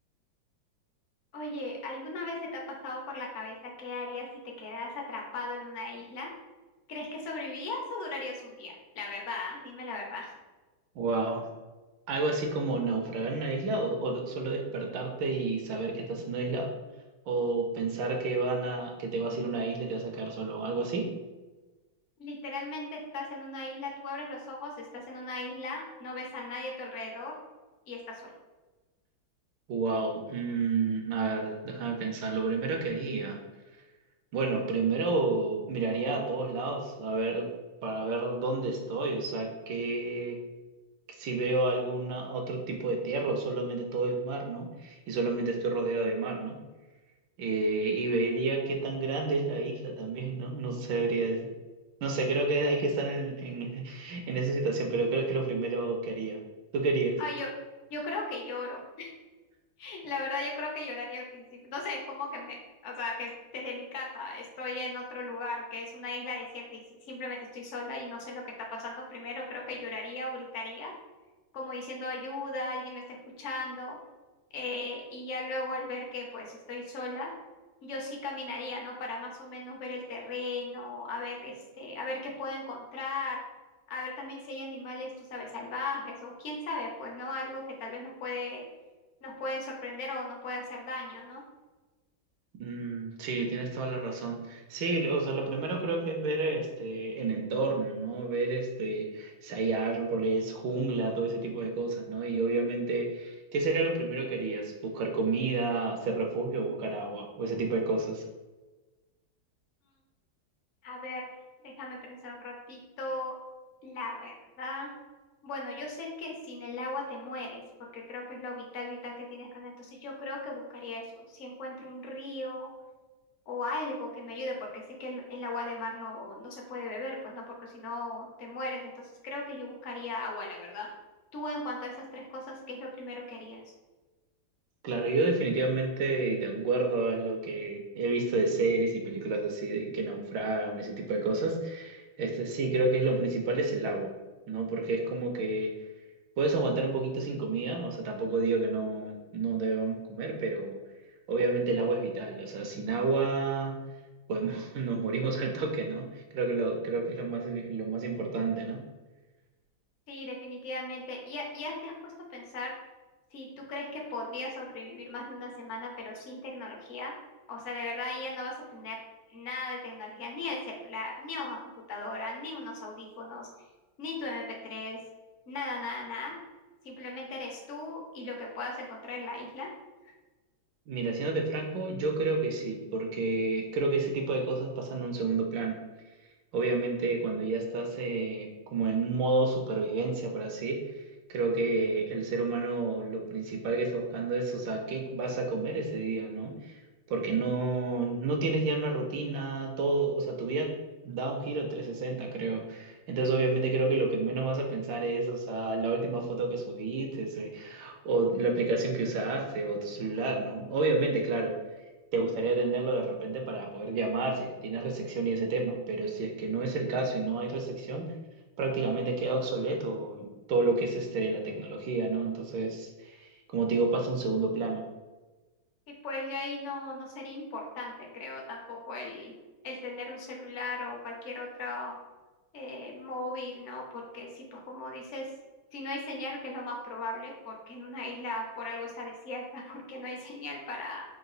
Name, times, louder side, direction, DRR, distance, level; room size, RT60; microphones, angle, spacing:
voice 1, 1.3-4.3 4.6-6.3 6.9-10.4 22.2-27.3 27.9-28.3 57.2-57.5 57.9-59.1 59.8-62.6 62.8-70.9 71.5-74.0 74.5-77.3 77.8-83.4 83.9-88.6 89.2-91.4 110.8-111.3 111.6-113.3 113.8-114.9 115.4-117.6 117.9-122.7 123.5-130.9 131.3-133.6 160.1-162.7 163.3-167.1 167.5-169.0 169.3-170.6 170.8-171.6 171.9-173.5 174.0-175.0 175.5-176.4 176.8-179.7 180.0-180.1 226.0-229.3 229.6-232.0 232.5-235.3 235.7-241.0, left 2 dB, 55° left, 0 dB, 0.8 m, -37 dB
voice 2, 11.0-11.4 12.1-16.7 17.3-21.1 29.7-33.4 34.3-37.5 37.8-40.4 41.2-46.6 47.4-51.5 52.0-56.4 56.7-57.2 92.6-108.2 134.8-144.1 144.5-145.7 146.4-150.7 151.3-153.8 154.3-158.8 180.9-185.8 186.5-191.0 191.3-196.8 197.1-200.7 201.0-211.5 212.1-218.1 218.6-224.9, right 3 dB, 75° right, 2 dB, 1.3 m, -30 dB
3.9 x 2.3 x 3.8 m, 1.2 s
omnidirectional pair, 2.1 m